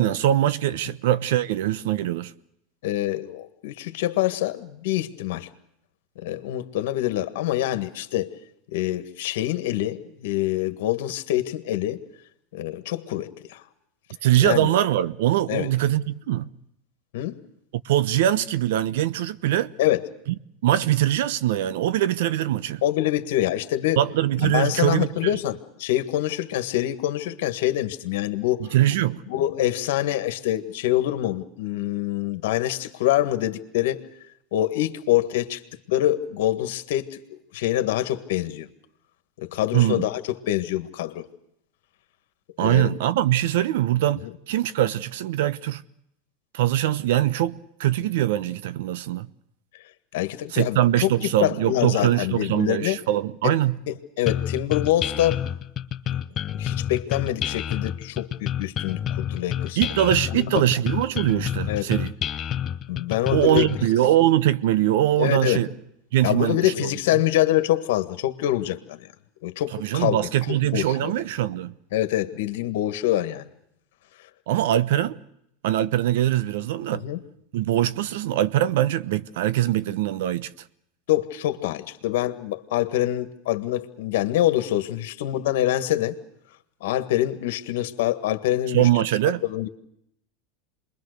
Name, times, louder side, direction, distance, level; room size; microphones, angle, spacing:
voice 1, 0.0-2.3 14.2-16.5 17.8-19.7 20.6-22.8 24.0-25.3 28.6-29.2 39.7-40.0 42.6-45.8 46.5-49.3 50.5-53.8 59.8-62.1 63.3-65.7 66.1-67.2 69.8-71.7 74.5-75.2 75.6-77.1 77.5-80.5 88.7-89.4, right 13 dB, 75° right, 0.9 m, -22 dB
voice 2, 2.8-5.5 6.2-8.3 8.7-12.0 12.5-13.6 14.4-14.7 15.5-15.7 17.1-17.4 19.8-20.0 22.8-24.0 24.4-28.6 29.3-34.0 34.5-35.6 35.9-38.7 39.4-41.3 42.6-42.9 44.2-44.3 50.1-51.1 51.4-53.0 53.4-53.6 53.9-55.4 56.5-59.8 60.3-60.6 61.7-61.9 62.9-63.7 65.2-65.6 66.2-69.0 69.4-70.2 70.5-71.1 71.9-73.5 76.9-77.2 81.1-86.2 86.8-88.9 89.4-89.7, left 14 dB, 75° left, 1.7 m, -25 dB
sound 1, 54.3-63.9, left 10 dB, 35° left, 0.9 m, -29 dB
27.5 x 22.0 x 6.7 m
supercardioid pair, 115°, 0 cm